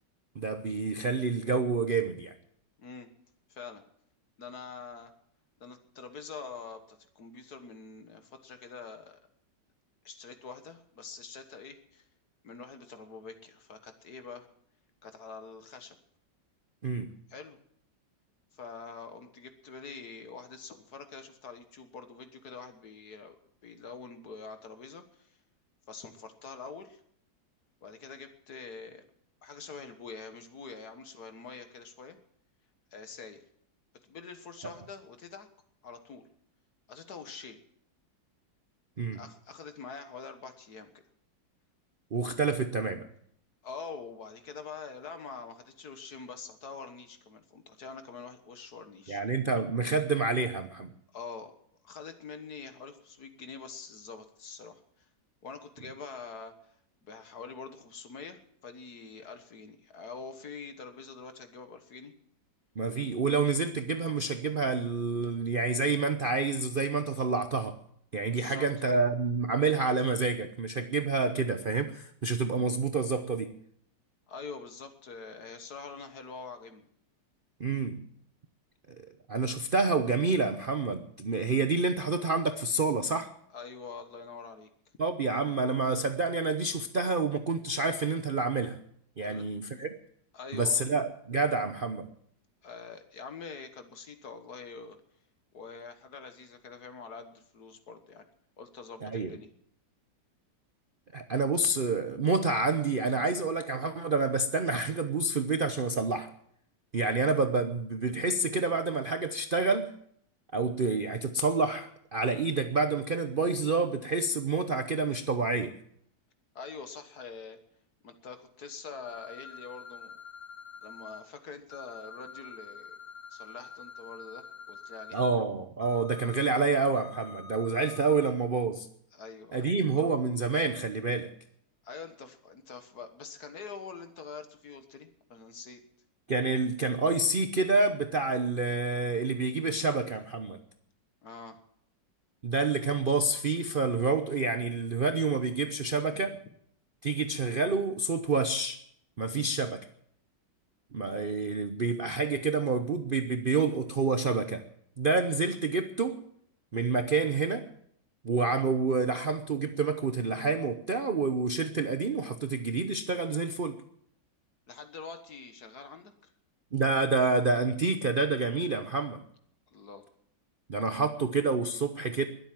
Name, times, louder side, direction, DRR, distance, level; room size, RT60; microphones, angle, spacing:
voice 1, 0.4-2.3 16.8-17.1 39.0-39.2 42.1-43.1 49.1-50.9 62.8-67.8 68.1-73.5 77.6-78.0 78.9-83.3 85.0-88.8 89.2-89.9 90.5-92.1 99.0-99.4 101.1-106.3 106.9-109.9 110.5-115.7 125.1-128.9 129.5-131.3 136.3-140.6 142.4-146.4 147.0-148.8 149.2-149.9 150.9-154.6 155.0-156.2 156.7-157.7 158.2-163.8 166.7-169.2 170.7-172.2, right 4 dB, 45° right, 8 dB, 0.7 m, -28 dB
voice 2, 2.8-3.1 3.5-3.8 4.4-5.1 5.6-9.2 10.0-12.1 12.4-14.5 15.0-16.0 17.3-17.6 18.5-23.4 23.6-25.4 25.9-27.0 27.8-29.0 29.4-32.2 32.9-33.4 34.1-35.5 35.8-36.2 36.9-37.6 39.1-40.9 43.6-49.2 51.1-51.5 51.8-55.1 55.4-56.8 57.0-62.1 68.3-69.0 74.3-76.8 83.5-84.7 89.2-89.5 90.3-90.8 92.6-95.0 95.5-98.3 98.6-99.5 116.6-117.6 118.0-120.2 120.8-123.0 123.3-125.2 129.1-129.8 131.8-135.8 141.2-141.6 164.7-166.1 169.7-170.1, left 5 dB, 55° left, 8 dB, 1.9 m, -45 dB
sound 1, 119.0-121.2 121.7-125.3 125.8-126.4 126.9-128.3, left 6 dB, 80° left, 2.3 m, -47 dB
21.0 x 8.2 x 7.5 m, 0.68 s
omnidirectional pair, 2.0 m